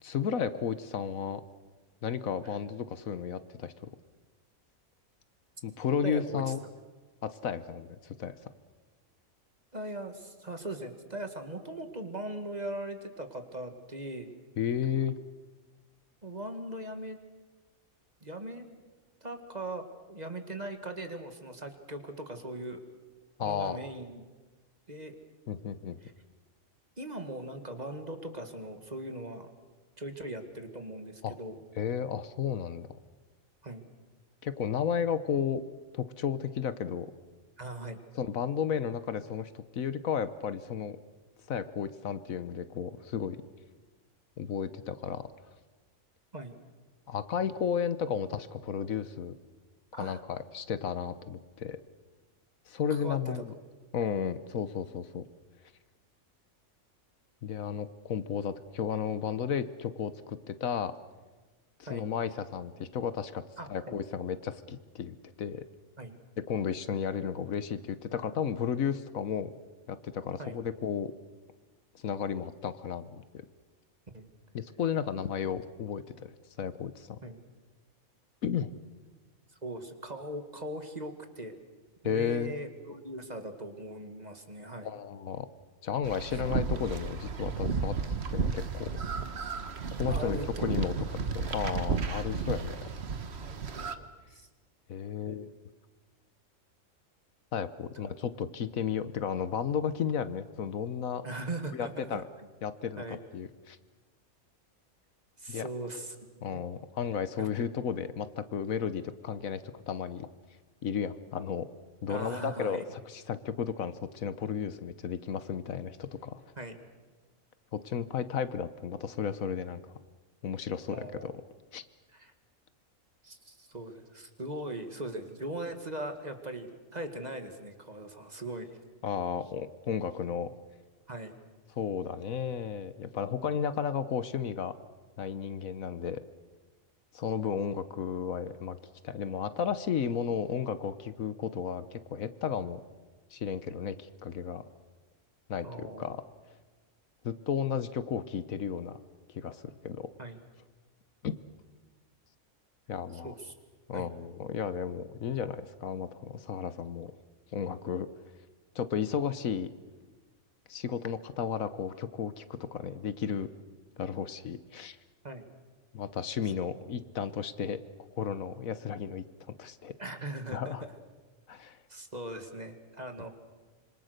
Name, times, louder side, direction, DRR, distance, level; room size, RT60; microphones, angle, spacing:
voice 1, 0.0-1.4 2.0-3.9 5.6-6.6 7.2-8.4 14.6-15.1 23.4-23.8 25.5-26.0 31.2-31.3 31.8-32.9 34.4-35.6 35.9-37.1 38.1-41.0 41.5-43.4 44.4-45.3 47.1-49.3 49.9-51.8 52.7-53.5 53.9-55.2 57.4-60.9 61.9-63.4 63.7-65.7 66.5-69.5 69.9-71.1 72.0-73.2 74.5-77.2 78.4-78.7 82.0-82.5 84.8-85.5 85.8-88.9 89.9-90.9 91.3-92.9 94.9-95.5 97.5-101.2 101.7-102.2 102.6-103.8 105.5-105.7 106.4-110.3 110.8-111.7 112.0-116.4 117.7-119.8 120.4-121.3 121.7-121.8 129.0-130.5 131.8-134.7 135.2-136.2 137.1-138.8 139.0-142.8 143.3-144.6 145.5-146.2 147.2-149.0 149.3-150.1 151.2-151.4 152.9-153.3 153.9-157.1 157.5-158.1 158.7-159.7 160.7-163.5 164.0-165.0 165.9-167.8 168.1-169.2 169.6-169.9 170.5-170.8 171.5-171.8, left 7 dB, 75° left, 13 dB, 1.4 m, -33 dB
voice 2, 6.0-6.5 9.7-14.3 16.2-17.2 18.2-18.7 19.2-22.8 23.4-24.2 24.9-25.2 26.0-26.1 27.0-29.5 30.0-31.6 33.6-33.8 37.6-38.0 46.3-46.5 49.9-50.2 52.9-53.5 61.9-62.1 63.6-63.9 66.0-66.2 70.4-70.6 74.1-74.3 77.2-77.4 79.6-81.6 82.0-84.9 86.3-86.4 90.1-90.7 93.4-94.5 95.3-95.5 98.0-98.1 101.2-102.2 103.0-103.2 105.4-106.6 107.4-107.5 112.1-112.8 116.6-116.8 120.9-121.3 122.1-122.3 123.2-128.8 131.1-131.3 145.6-146.2 150.2-150.4 153.1-153.5 153.9-154.1 165.2-165.5 170.0-170.8 171.9-173.3, right 1 dB, 30° right, 7 dB, 1.9 m, -40 dB
sound 1, 86.0-93.9, right 5 dB, 50° right, 1.3 m, -33 dB
26.5 x 25.0 x 6.6 m, 1.3 s
omnidirectional pair, 1.5 m